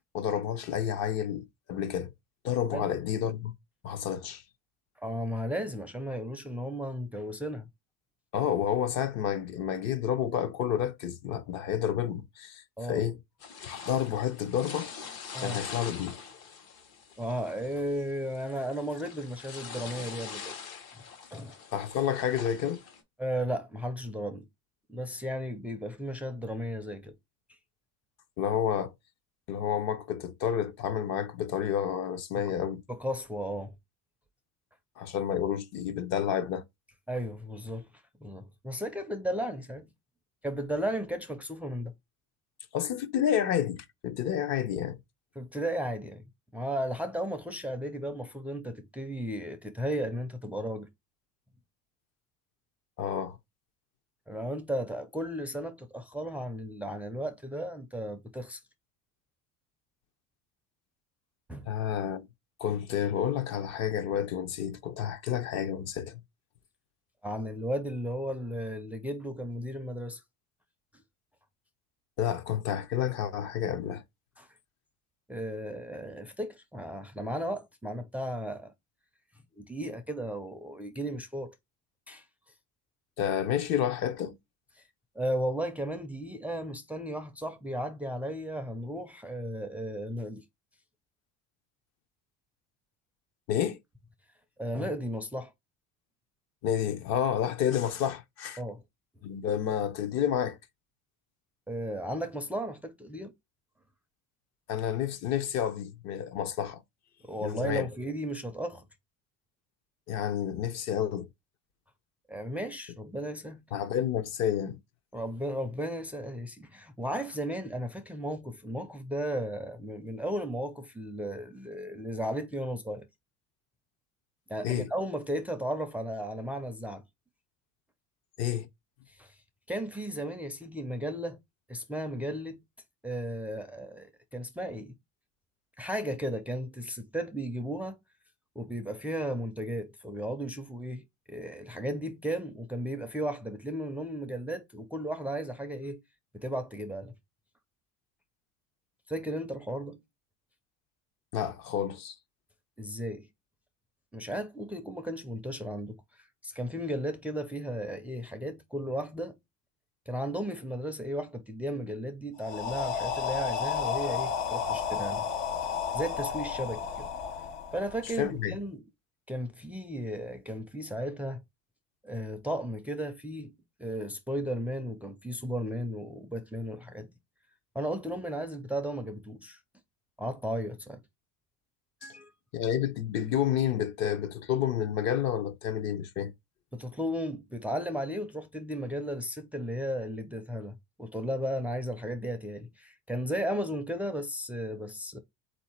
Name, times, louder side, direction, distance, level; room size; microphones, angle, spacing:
voice 1, 0.1-2.1 2.4-3.5 3.8-4.4 8.3-13.2 13.7-14.9 15.4-16.2 21.7-22.8 28.4-28.9 29.5-32.8 35.0-36.6 42.7-45.0 53.0-53.4 61.7-62.3 62.6-66.2 72.2-74.0 83.2-84.4 93.5-93.8 96.6-98.6 99.2-100.6 104.7-106.8 107.4-107.9 110.1-111.3 113.7-114.8 124.6-124.9 128.4-128.7 151.3-152.2 168.2-168.6 182.0-182.1 182.5-186.3, left 9 dB, 55° left, 0.7 m, -30 dB
voice 2, 5.0-7.7 12.8-13.0 15.3-15.6 17.2-20.5 21.3-21.5 23.2-24.5 24.9-27.1 32.9-33.7 37.1-37.9 38.2-39.9 40.4-41.9 45.4-46.3 46.5-50.9 54.3-58.6 61.5-61.7 67.2-70.2 74.4-74.5 75.3-78.7 79.6-81.5 82.1-82.2 85.2-90.4 94.6-95.5 98.6-98.8 101.7-103.3 107.2-108.8 112.3-113.6 115.1-123.1 124.5-127.0 129.1-129.4 129.7-131.4 131.7-132.6 133.0-135.0 135.8-138.0 138.6-141.0 141.3-146.0 146.3-147.1 149.1-150.0 152.8-153.3 154.1-159.4 160.1-165.3 165.9-167.1 167.7-168.8 169.3-171.4 172.0-173.5 173.8-177.1 177.7-179.6 180.2-181.0 182.0-182.3 186.7-195.2, equal, 5° right, 0.4 m, -35 dB
sound 1, 13.4-23.0, left 6 dB, 70° left, 1.3 m, -44 dB
sound 2, 162.4-168.3, left 7 dB, 90° left, 0.9 m, -32 dB
4.1 x 2.7 x 4.3 m
cardioid pair, 140°, 31 cm